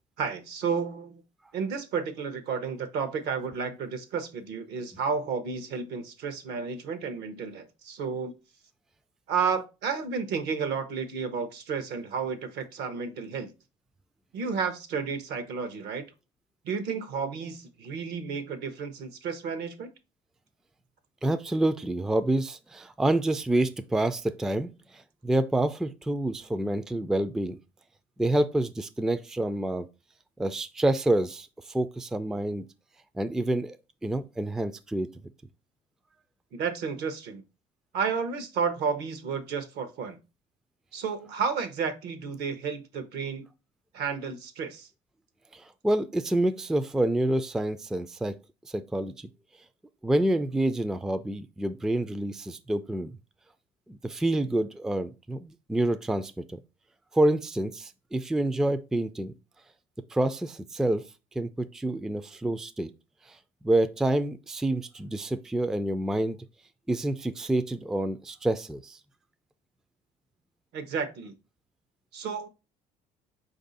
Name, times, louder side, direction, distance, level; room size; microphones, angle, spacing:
voice 1, 0.2-1.2 1.5-8.3 9.3-13.5 14.3-16.0 16.6-19.9 36.5-37.4 37.9-40.2 40.9-43.5 43.9-44.9 70.7-71.3 72.1-72.5, right 5 dB, 70° right, 0.8 m, -32 dB
voice 2, 21.2-27.6 28.2-29.9 30.4-32.6 33.2-33.8 34.0-35.1 45.5-48.4 48.7-49.1 50.0-53.1 53.9-56.4 57.1-59.3 60.1-61.0 61.4-62.9 63.6-66.4 66.9-69.0, right 1 dB, 5° right, 0.3 m, -27 dB
4.8 x 2.6 x 4.0 m
supercardioid pair, 80°, 18 cm